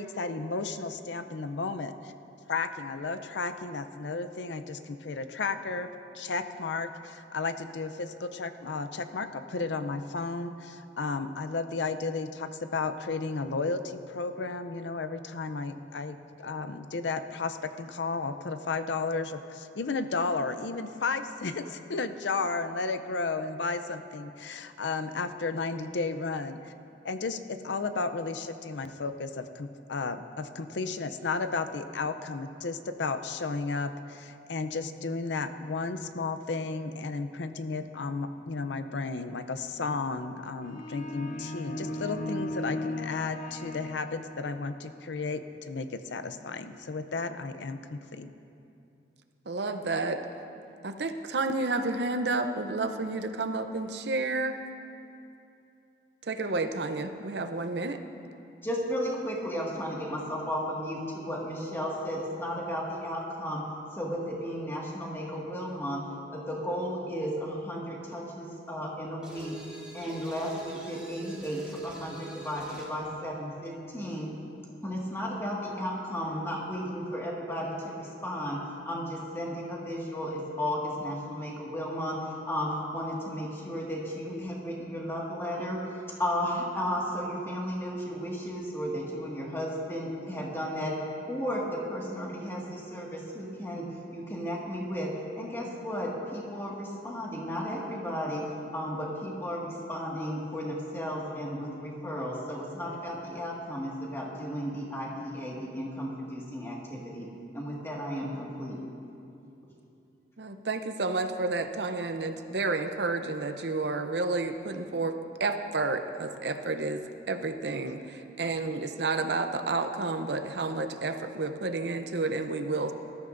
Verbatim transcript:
It's that emotional stamp in the moment. Tracking. I love tracking. That's another thing. I just can create a tracker, check mark. I like to do a physical check, uh, check mark. I'll put it on my phone. Um, I love the idea that he talks about creating a loyalty program. You know, every time I, I um, do that prospecting call, I'll put a five dollars or even a dollar or even five cents in a jar and let it grow and buy something um, after a ninety day run. And just, it's all about really shifting my focus of com- uh, of completion. It's not about the outcome. It's just about showing up and just doing that one small thing and imprinting it on, my- you know, my brain, like a song, um, drinking tea, just little things that I can add to the habits that I want to create to make it satisfying. So with that, I am complete. I love that. I think, Tanya, you have your hand up. We'd love for you to come up and share. Take it away, Tanya. We have one minute. Just really quickly, I was trying to get myself off of mute to what Michelle said. It's not about the outcome. So with it being National Make a Will Month, uh, the goal is one hundred touches uh, in a week. And last week did eighty-eight, took one hundred, divided it by seven, fifteen. And it's not about the outcome. I'm not waiting for everybody to respond. I'm just sending a visual. It's August, National Make a Will Month. Uh, wanted to make sure that you have written your love letter. Uh, uh, so your family knows your wishes, or that you and your husband have done that. Or if the person already has the service, who can you connect me with? And guess what? People are responding. Not everybody, um, but people are responding for themselves and with referrals. So it's not about the outcome. It's about doing the I P A, the income producing activity. And with that, I am complete. Thank you so much for that, Tanya, and it's very encouraging that you are really putting forth effort, because effort is everything, and it's not about the outcome, but how much effort we're putting into it, and we will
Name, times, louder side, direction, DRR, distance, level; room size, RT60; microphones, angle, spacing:
voice 1, 0.0-2.1 2.5-5.9 6.1-26.7 27.0-48.3, left 4 dB, 85° left, 10 dB, 0.6 m, -33 dB
sound 1, 40.7-44.6, left 1 dB, 50° left, 0.6 m, -36 dB
voice 2, 49.5-50.2 50.8-54.6 56.2-58.0 110.4-122.9, right 3 dB, 70° right, 8 dB, 0.7 m, -30 dB
voice 3, 58.6-63.6 63.9-66.0 66.3-69.6 69.9-74.3 74.8-78.6 78.9-82.2 82.5-85.8 86.2-91.0 91.3-93.9 94.1-107.3 107.5-108.8, equal, 15° left, -4 dB, 1.9 m, -34 dB
sound 2, 69.2-73.0, right 2 dB, 5° right, 1.8 m, -46 dB
19.5 x 13.0 x 2.6 m, 2.7 s
head